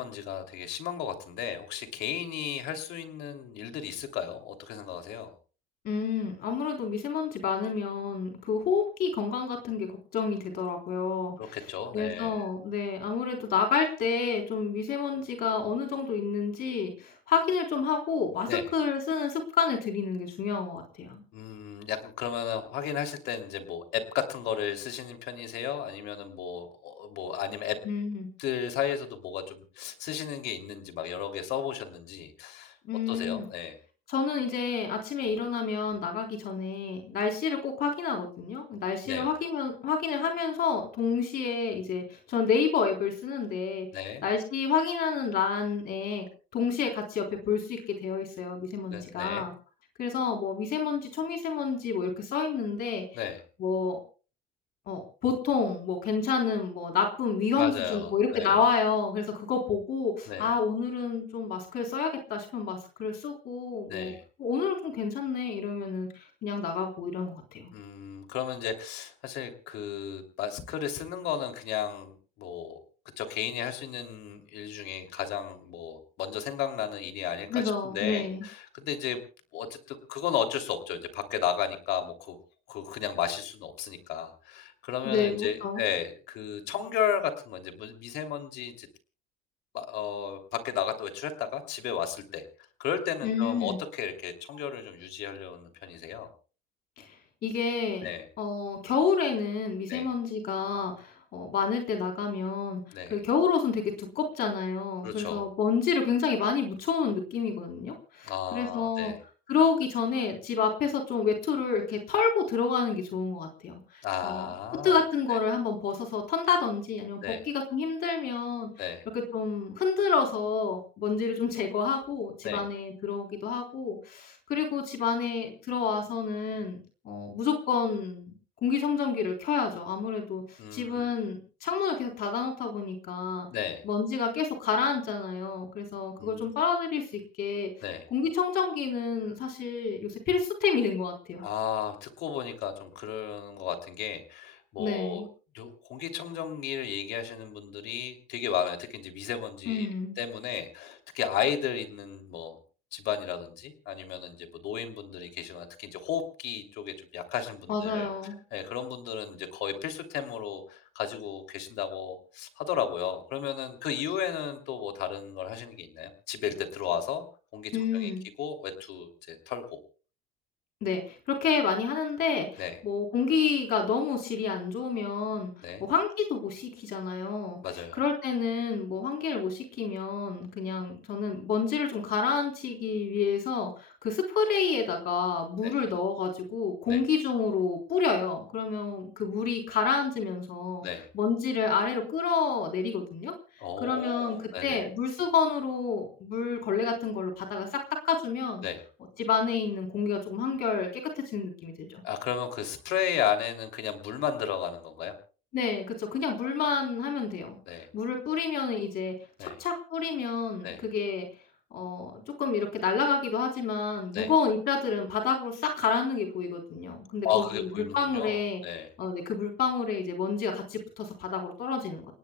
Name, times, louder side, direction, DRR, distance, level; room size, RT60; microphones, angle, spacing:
voice 1, 0.0-5.3 11.4-12.4 18.5-18.7 21.3-27.8 28.4-32.8 33.1-33.7 39.0-39.3 43.9-44.2 48.9-49.5 53.1-53.4 57.6-58.6 60.3-60.5 63.9-64.2 67.7-72.8 73.2-79.2 79.5-82.4 82.7-88.9 89.7-92.4 92.8-96.3 98.0-98.3 99.9-100.1 102.9-103.2 105.0-105.4 108.2-109.2 114.0-115.0 115.3-115.4 117.2-117.4 118.8-119.0 122.4-122.6 130.6-131.0 133.5-133.8 136.2-136.4 137.8-138.1 141.4-145.2 145.5-152.6 152.9-158.1 158.5-167.2 167.5-168.1 168.4-169.6 172.6-172.8 175.6-175.8 177.6-178.0 185.6-185.8 186.9-187.0 190.8-191.1 193.6-194.9 198.6-198.8 202.0-205.1 207.7-207.9 209.4-209.6 210.6-210.8 214.1-214.3 217.2-218.9, left 9 dB, 85° left, 5 dB, 3.0 m, -34 dB
voice 2, 5.8-11.7 11.9-21.2 27.9-28.3 32.8-33.4 34.1-43.9 44.2-49.5 50.0-53.0 53.6-54.0 54.9-64.1 64.4-67.7 77.5-78.4 85.0-85.8 93.2-93.8 97.0-97.1 97.4-98.1 98.4-109.1 109.5-114.5 114.8-118.9 119.1-126.8 127.0-128.3 128.6-133.5 133.8-137.7 138.1-141.4 144.8-145.3 149.7-150.2 157.7-158.4 167.7-168.2 170.8-190.8 191.1-197.8 198.0-198.6 199.2-202.0 205.5-211.3 211.7-218.6 219.0-222.1, left 6 dB, 65° left, 2 dB, 3.8 m, -29 dB
30.0 x 18.5 x 2.3 m, 0.38 s
cardioid pair, 110°, 17 cm